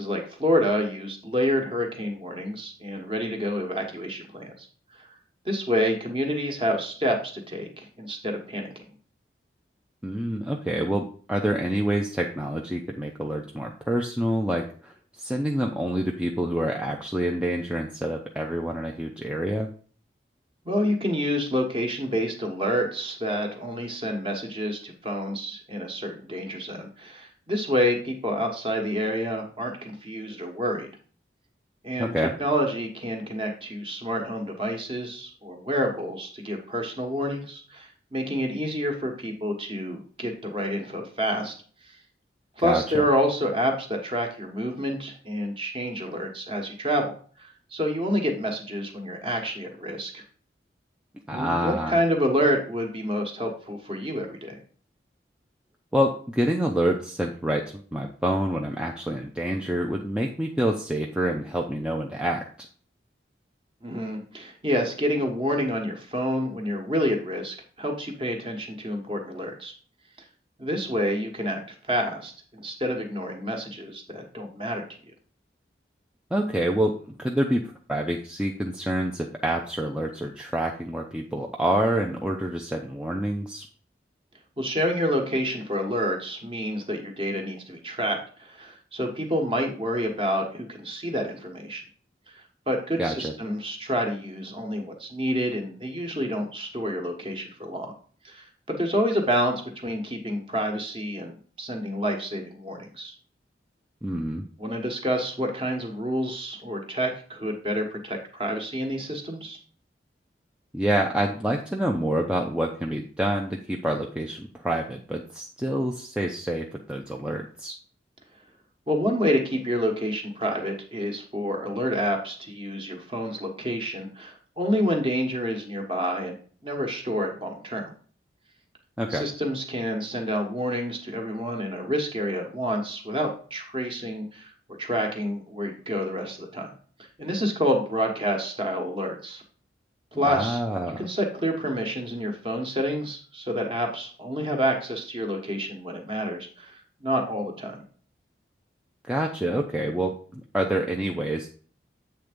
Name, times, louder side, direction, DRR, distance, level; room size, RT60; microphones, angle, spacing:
voice 1, 0.0-4.7 5.0-5.1 5.4-7.2 7.5-8.7 20.6-30.9 31.8-32.1 32.4-41.5 41.8-42.0 42.6-50.2 51.3-54.6 63.8-69.7 70.6-74.8 84.6-91.8 92.3-97.9 98.2-98.5 98.8-103.1 104.6-109.6 118.9-126.4 126.6-127.9 129.1-134.5 134.8-136.7 137.0-139.4 140.1-140.6 141.0-147.8, equal, 30° right, 3 dB, 1.2 m, -28 dB
voice 2, 10.0-19.7 32.0-32.3 42.6-43.0 51.3-52.0 55.9-62.5 76.3-83.7 93.0-93.3 104.0-104.4 110.7-117.8 129.0-129.2 140.2-141.0 149.0-151.5, right 1 dB, 5° right, 0 dB, 0.4 m, -27 dB
8.0 x 3.5 x 5.1 m, 0.43 s
head